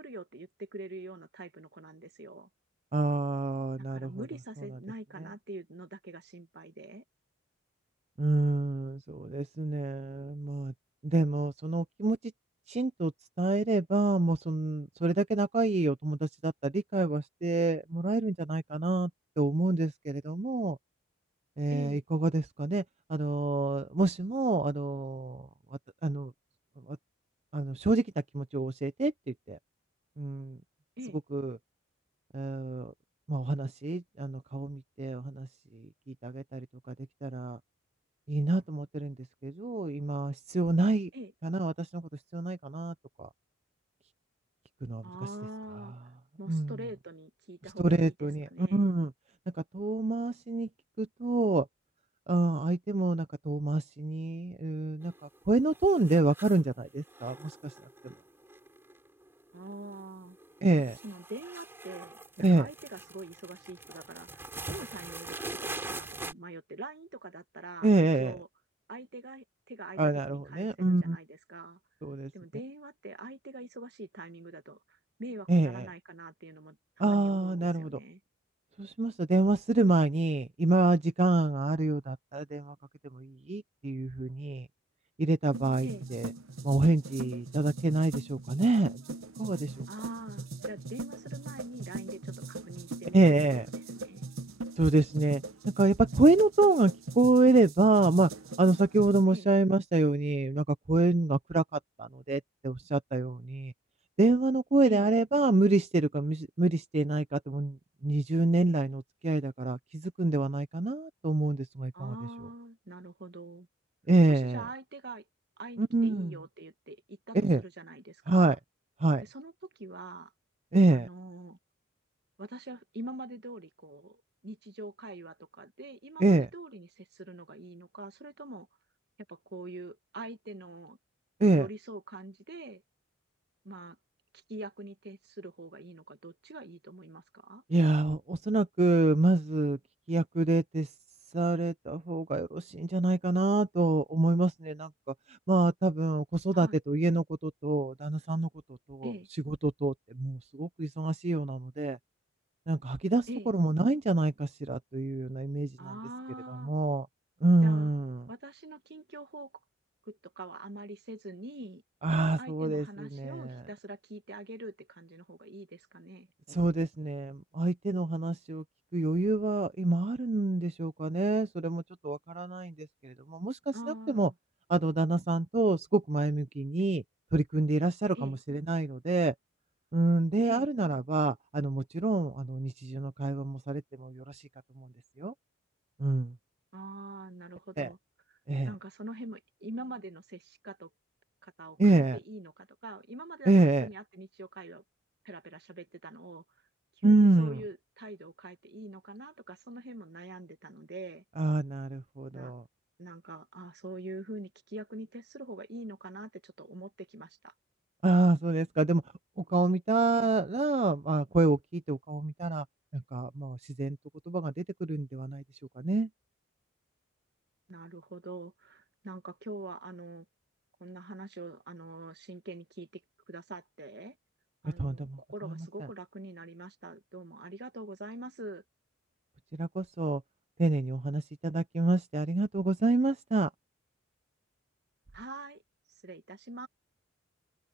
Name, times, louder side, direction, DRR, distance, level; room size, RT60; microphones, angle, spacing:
voice 1, 0.0-2.5 3.9-7.0 21.7-22.0 31.0-31.2 41.1-41.3 45.0-45.9 46.4-48.9 59.5-60.4 61.0-67.9 68.2-68.5 68.9-71.8 72.3-78.2 85.8-86.0 89.9-93.3 93.9-94.2 99.3-99.5 104.9-105.1 111.9-113.7 114.3-115.2 115.6-118.6 119.2-120.3 120.9-121.6 122.4-128.7 129.3-131.0 131.5-132.8 133.6-134.0 134.3-137.6 146.5-146.8 149.0-149.3 153.3-153.5 155.8-156.7 157.6-157.9 158.3-159.5 160.0-161.8 162.4-166.3 173.7-174.3 178.1-178.4 180.4-180.7 186.7-188.0 188.6-190.9 191.4-193.5 193.8-194.8 195.2-196.4 197.0-201.2 202.3-202.5 203.0-207.5 210.1-210.3 217.7-220.2 220.8-223.0 223.3-224.2 224.6-228.6 235.1-235.6 236.0-236.7, right 2 dB, 50° right, 1.4 m, -44 dB
voice 2, 2.9-4.1 5.2-5.3 8.2-10.7 11.0-12.3 12.7-13.1 13.4-19.1 19.4-20.8 21.6-22.8 23.1-25.5 26.0-26.3 26.9-27.0 27.5-28.1 28.3-29.6 30.2-30.6 31.3-31.6 32.3-32.9 33.3-35.5 35.7-35.8 36.2-36.9 37.2-37.6 38.3-39.1 39.4-41.1 41.4-43.3 44.8-45.0 46.5-46.7 47.8-49.1 49.7-50.7 51.0-51.7 52.3-55.1 55.5-57.7 58.0-58.1 60.6-60.9 62.4-62.7 67.8-68.3 70.0-71.2 72.0-72.3 75.5-75.9 77.0-77.9 78.8-82.7 83.1-84.7 85.2-86.3 86.6-89.0 89.4-89.9 93.1-93.6 94.8-95.4 95.8-98.3 98.6-101.6 102.0-103.7 104.2-107.8 108.0-112.1 114.1-114.6 115.8-116.4 117.3-117.6 118.3-118.6 119.0-119.2 120.7-121.1 126.2-126.5 131.4-131.7 137.7-139.8 140.1-140.9 141.3-144.9 145.3-148.5 148.9-149.1 149.5-152.0 152.7-155.9 156.6-157.1 157.4-158.2 162.0-163.6 166.5-168.6 168.9-173.8 174.1-174.3 174.7-177.0 177.3-179.3 179.9-184.4 184.8-184.9 185.2-185.3 186.0-186.3 187.8-187.9 188.5-188.7 191.8-192.2 193.5-193.9 197.0-197.6 201.4-202.6 208.0-209.0 209.4-212.6 212.9-214.0 214.3-215.4 215.8-216.1 224.6-225.2 225.4-225.6 229.5-230.2 230.6-233.5, right 2 dB, 30° right, 0.5 m, -27 dB
sound 1, 55.0-55.4 55.7-56.7 57.1-59.3 59.6-60.0 60.3-66.3, right 2 dB, 10° right, 3.3 m, -43 dB
sound 2, 85.5-99.2, right 3 dB, 85° right, 1.0 m, -40 dB
open air
head